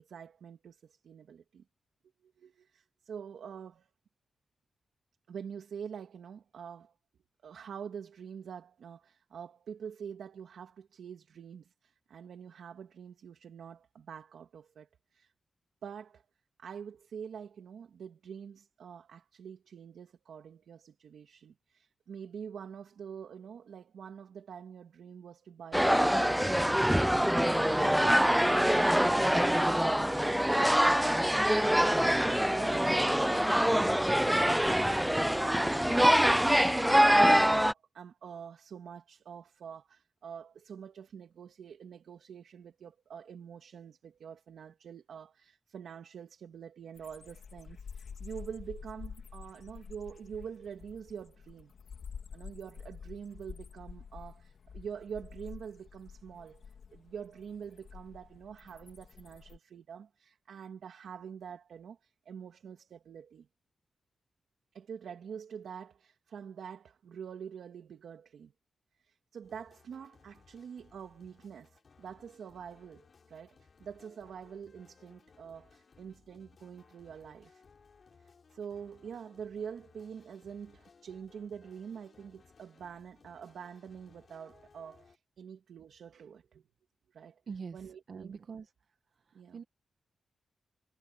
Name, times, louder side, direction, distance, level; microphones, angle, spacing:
voice 1, 0.0-1.6 2.2-3.9 5.3-6.9 7.4-15.3 15.8-16.2 16.6-51.7 52.3-63.5 64.7-68.5 69.0-77.6 78.2-86.6 87.1-87.4 87.7-88.4 89.3-89.6, right 7 dB, 85° right, 2.2 m, -46 dB
sound 1, 25.7-37.7, equal, 5° right, 0.3 m, -25 dB
sound 2, 46.9-59.6, left 6 dB, 70° left, 3.4 m, -49 dB
sound 3, 69.4-85.2, left 5 dB, 50° left, 4.0 m, -62 dB
voice 2, 87.5-88.7 89.2-89.6, right 5 dB, 60° right, 1.6 m, -44 dB
wide cardioid pair, 115°, 0 cm